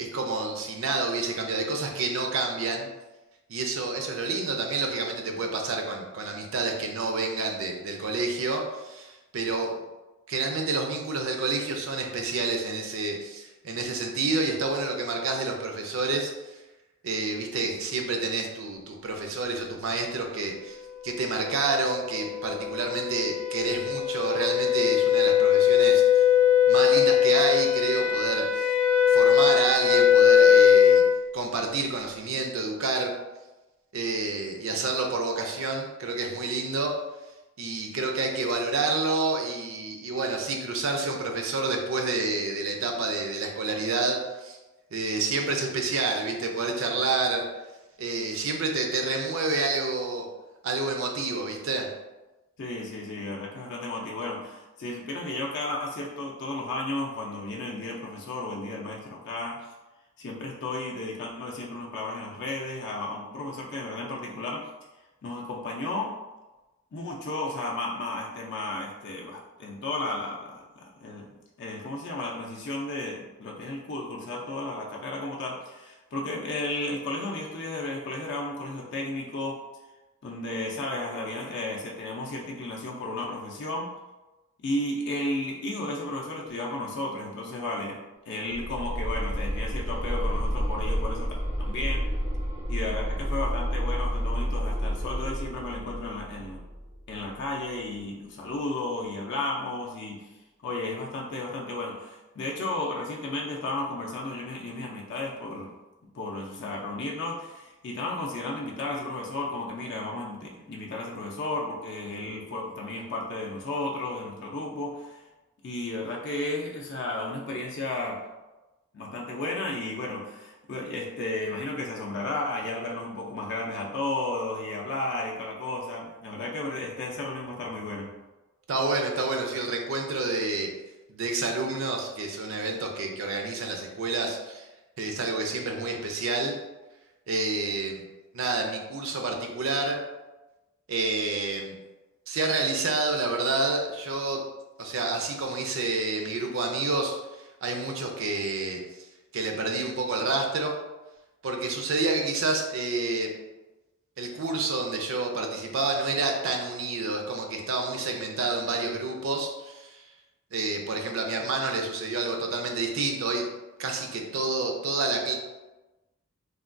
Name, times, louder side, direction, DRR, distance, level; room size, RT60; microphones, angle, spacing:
voice 1, 0.0-2.9 3.5-9.7 10.3-16.3 17.0-20.8 21.0-26.2 26.7-28.7 29.1-31.0 31.3-33.1 33.9-36.9 37.6-44.6 44.9-47.5 48.0-50.3 50.6-51.9 128.7-130.7 131.1-134.7 135.0-136.6 137.3-138.0 138.3-140.0 140.9-141.8 142.3-144.4 144.8-147.2 147.6-148.8 149.3-150.7 151.4-153.3 154.2-160.0 160.5-163.4 163.8-165.3, right 3 dB, 70° right, 2 dB, 0.5 m, -28 dB
sound 1, 21.2-31.1, left 9 dB, 85° right, 0.9 m, -21 dB
voice 2, 52.6-59.7 60.2-64.7 65.2-66.1 66.9-71.3 71.6-79.6 80.2-83.9 84.6-88.0 88.3-92.0 92.7-96.6 97.1-100.3 100.6-105.7 106.1-115.2 115.6-118.2 118.9-128.1, left 2 dB, 55° left, -2 dB, 0.4 m, -33 dB
sound 2, 88.5-97.4, equal, 10° right, 0.4 m, -30 dB
3.3 x 2.2 x 2.5 m, 1.1 s
head